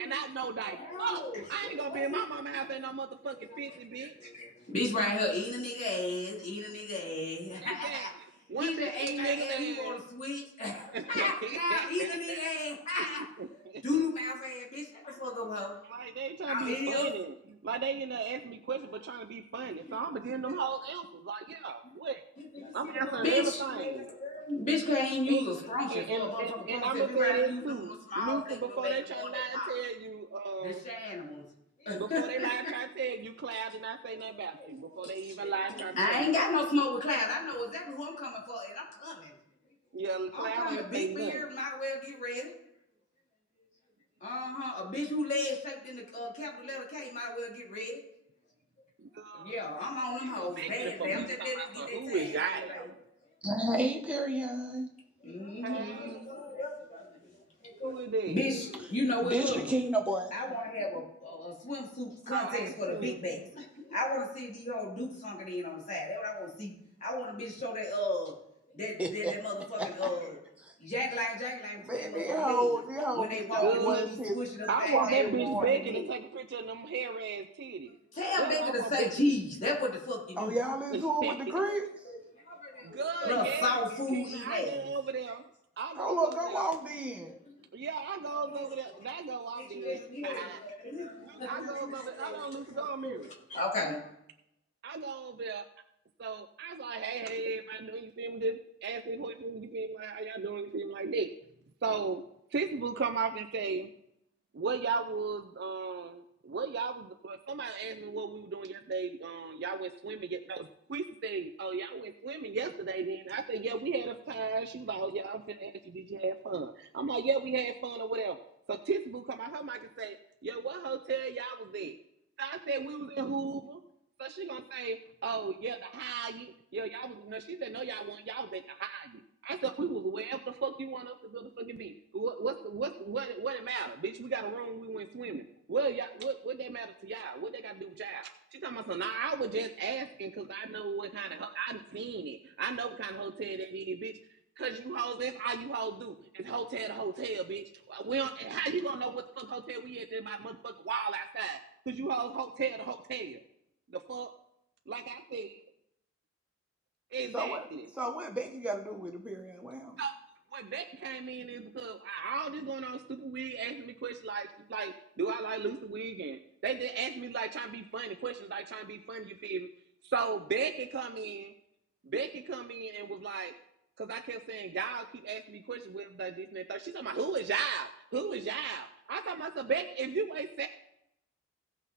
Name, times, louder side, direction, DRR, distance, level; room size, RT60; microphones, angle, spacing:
voice 1, 0.0-1.2 1.5-4.3 7.6-8.0 8.5-10.0 10.9-12.5 13.0-14.1 15.8-22.2 22.7-24.1 25.3-25.4 25.9-30.8 31.9-36.5 39.9-41.5 49.0-49.6 50.2-53.0 55.6-56.4 57.8-58.4 62.3-63.2 73.5-74.1 74.7-78.0 78.4-79.1 80.9-81.5 82.8-83.7 84.1-85.4 85.8-86.7 87.7-90.6 91.2-93.3 94.8-95.7 96.2-101.3 101.8-102.2 102.5-103.9 104.5-118.4 118.7-120.2 120.4-122.0 122.4-123.8 124.2-135.4 135.7-144.2 144.6-151.6 151.9-153.4 153.9-154.3 154.9-155.5 157.1-157.9 160.0-160.1 160.5-169.7 170.1-171.5 172.0-173.5 174.0-180.7, right 5 dB, 60° right, 7 dB, 0.5 m, -35 dB
voice 2, 0.6-2.2 2.7-2.8 3.4-3.6 4.2-8.1 8.6-13.2 13.5-15.9 16.5-17.1 19.9-20.2 20.5-20.6 21.8-21.9 22.4-29.7 30.6-31.5 31.8-32.7 34.2-35.1 35.4-39.3 40.3-42.5 44.2-48.0 49.3-52.8 55.2-57.9 58.3-59.7 60.3-66.7 67.0-68.3 68.7-70.4 70.8-72.7 73.1-76.0 78.1-80.5 81.7-81.8 82.0-82.2 82.4-84.9 88.3-88.7 89.5-92.4 92.7-93.2 93.5-94.1, left 2 dB, 40° left, -3 dB, 3.1 m, -35 dB
voice 3, 53.4-54.9 59.2-60.3 69.0-69.3 69.8-70.1 71.9-74.4 74.9-75.7 80.4-81.9 85.9-87.3 157.3-157.6 158.0-160.0, right 1 dB, 5° right, 2 dB, 1.1 m, -32 dB
16.5 x 6.1 x 4.1 m, 0.79 s
head